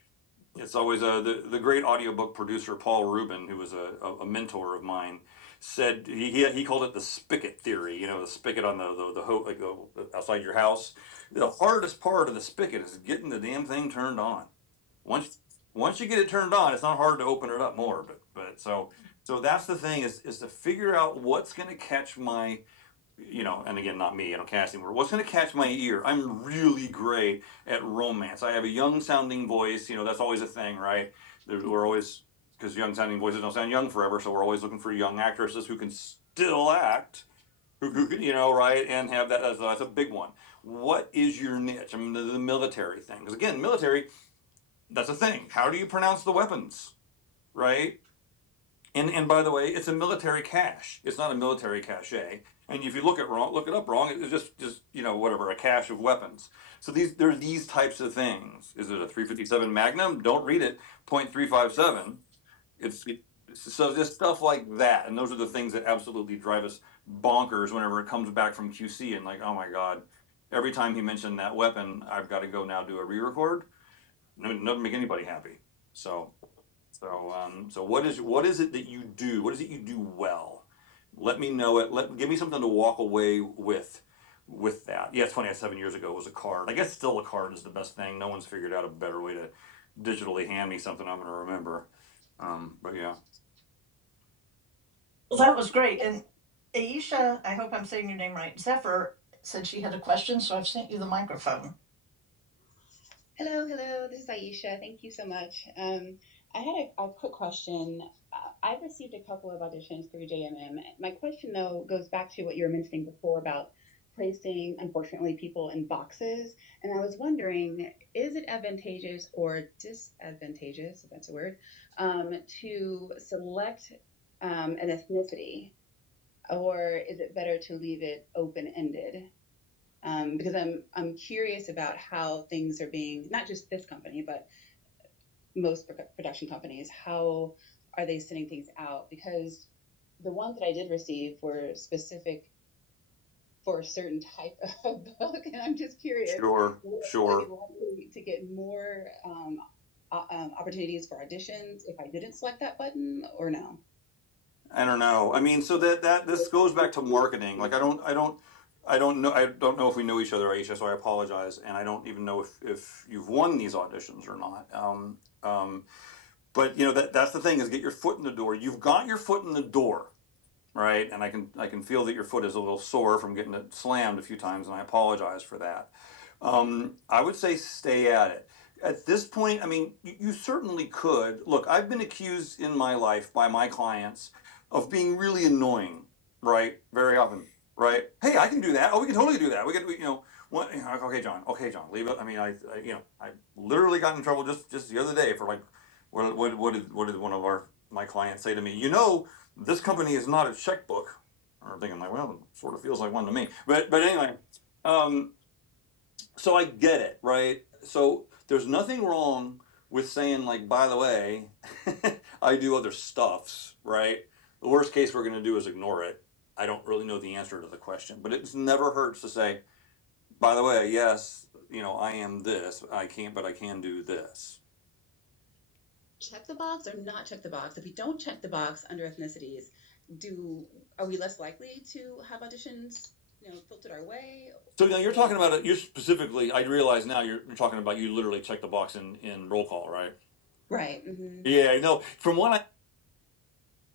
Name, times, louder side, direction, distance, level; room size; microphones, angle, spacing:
voice 1, 0.6-14.4 15.1-15.3 15.8-18.0 18.4-18.9 19.3-22.6 23.2-32.2 32.6-37.0 37.8-44.1 44.9-46.9 47.5-47.9 48.9-52.4 52.7-58.4 58.8-60.7 61.1-62.2 62.8-63.1 63.5-66.8 67.1-70.0 70.5-73.6 74.4-75.4 76.0-76.3 77.0-80.6 81.1-83.8 84.5-91.8 92.4-93.2 146.4-146.7 147.1-147.4 154.7-158.4 158.8-165.2 165.4-166.2 166.5-170.1 170.7-178.4 178.8-186.0 186.4-187.5 187.8-195.6 196.1-197.6 197.9-201.2 201.6-204.3 204.8-205.3 206.4-208.2 208.5-209.6 209.9-214.2 214.6-216.1 216.6-219.6 220.4-221.4 221.7-224.5 234.8-240.1 241.4-242.6, left 7 dB, 80° left, 0.5 m, -28 dB
voice 2, 95.3-96.2 96.7-99.1 99.4-101.7, right 2 dB, 20° right, 0.8 m, -28 dB
voice 3, 103.4-124.0 124.4-125.7 126.4-129.3 130.0-134.7 135.5-139.6 140.2-142.4 143.6-146.4 146.8-149.6 150.1-153.8 155.3-155.4 155.7-155.8 156.3-156.5 157.1-157.2 157.6-157.7 226.2-233.1 233.4-234.6 235.0-235.3 240.7-241.5, left 4 dB, 20° left, 0.5 m, -35 dB
2.5 x 2.4 x 2.3 m
wide cardioid pair, 160°, 35 cm